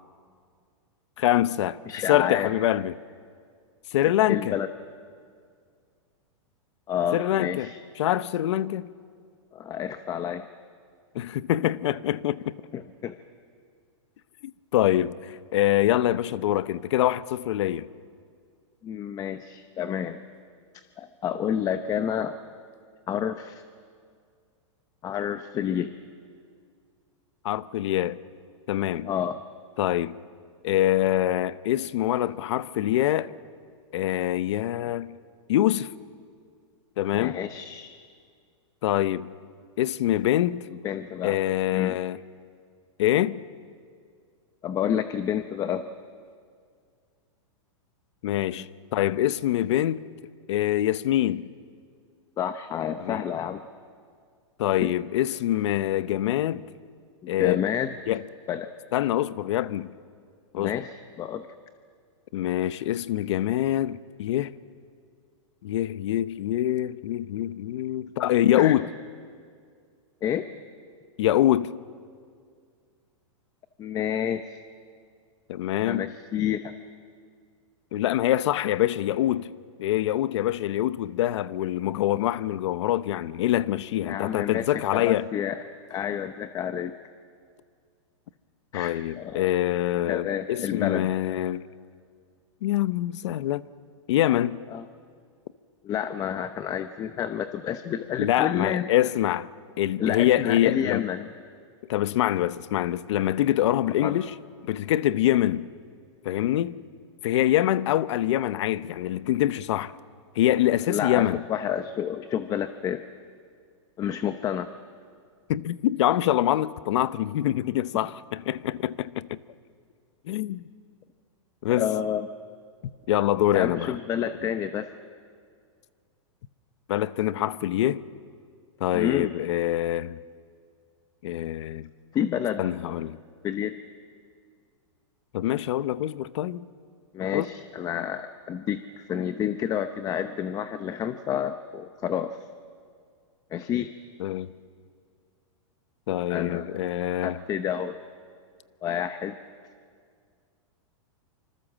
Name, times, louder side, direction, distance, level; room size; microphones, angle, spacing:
voice 1, 1.2-1.8 2.1-2.9 3.9-4.5 7.1-7.7 8.0-8.9 11.1-12.6 14.7-17.9 27.4-28.2 28.7-29.1 29.8-30.2 30.6-33.3 33.9-35.2 35.5-35.9 37.0-37.4 38.8-39.3 39.8-40.7 41.2-42.2 43.0-43.4 48.2-50.1 50.5-51.5 53.0-53.2 54.6-56.6 57.3-57.6 58.1-58.2 58.9-59.9 60.5-60.8 62.3-64.5 65.6-68.9 71.2-71.7 75.5-76.1 77.9-79.5 79.8-85.3 88.7-91.7 92.6-93.7 94.1-94.6 98.2-99.5 99.8-101.1 101.9-104.3 104.7-105.7 106.2-106.8 107.2-109.9 110.3-111.4 115.5-119.4 120.2-120.7 121.6-121.9 123.1-124.0 126.9-128.0 128.8-130.2 131.2-131.9 132.6-133.2 135.3-136.7 137.3-137.5 144.2-144.5 146.1-147.4, left 13 dB, 65° left, 0.9 m, -25 dB
voice 2, 1.9-2.5 4.3-4.7 6.9-7.8 9.5-10.5 12.7-13.2 18.8-20.2 21.0-22.4 23.1-23.6 25.0-25.9 29.1-29.4 34.5-34.9 37.1-37.9 40.8-41.4 41.7-42.0 44.6-45.9 48.5-48.7 52.4-53.6 54.8-54.9 57.2-57.9 58.5-58.7 60.5-61.5 68.6-68.7 70.2-70.5 73.8-74.6 75.9-76.7 84.0-85.6 85.9-86.9 88.7-89.5 90.1-91.1 94.7-94.8 95.8-98.9 100.0-101.3 104.0-104.2 110.8-113.0 114.0-114.7 121.8-122.3 123.5-124.9 128.9-129.3 132.1-132.9 133.4-133.8 137.1-142.4 143.5-143.9 146.3-146.7 147.2-148.0 148.8-149.4, left 9 dB, 20° left, 0.8 m, -29 dB
26.0 x 25.5 x 7.5 m
hypercardioid pair, 150°, 16 cm